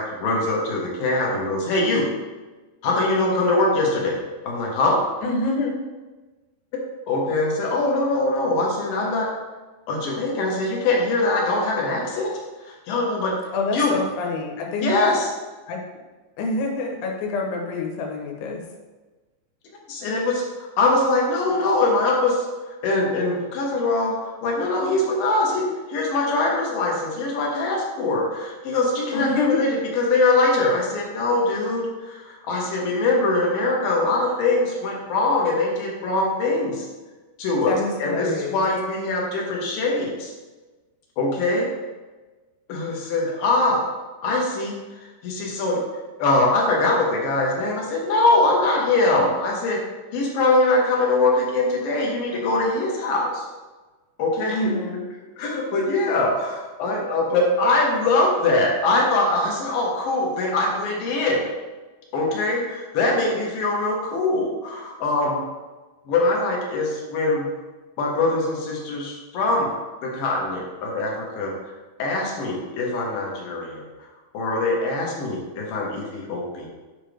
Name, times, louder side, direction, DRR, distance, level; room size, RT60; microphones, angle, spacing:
voice 1, 0.0-2.1 2.8-4.2 4.5-5.0 7.1-9.3 9.9-13.3 13.7-13.9 14.8-15.3 19.9-22.5 22.8-36.9 37.4-40.3 41.2-41.7 42.7-43.8 44.2-45.8 46.2-49.8 50.1-53.5 54.2-54.6 55.4-61.4 62.1-65.4 66.1-67.5 68.0-69.7 70.0-71.5 72.0-73.8 74.3-76.7, left 2 dB, 65° left, -2 dB, 2.6 m, -22 dB
voice 2, 5.2-5.8 13.5-14.9 15.7-15.8 16.4-18.6 29.1-29.7 37.7-38.6 54.5-55.0, left 3 dB, 85° left, 1 dB, 3.4 m, -26 dB
9.2 x 5.6 x 3.4 m, 1.2 s
omnidirectional pair, 5.2 m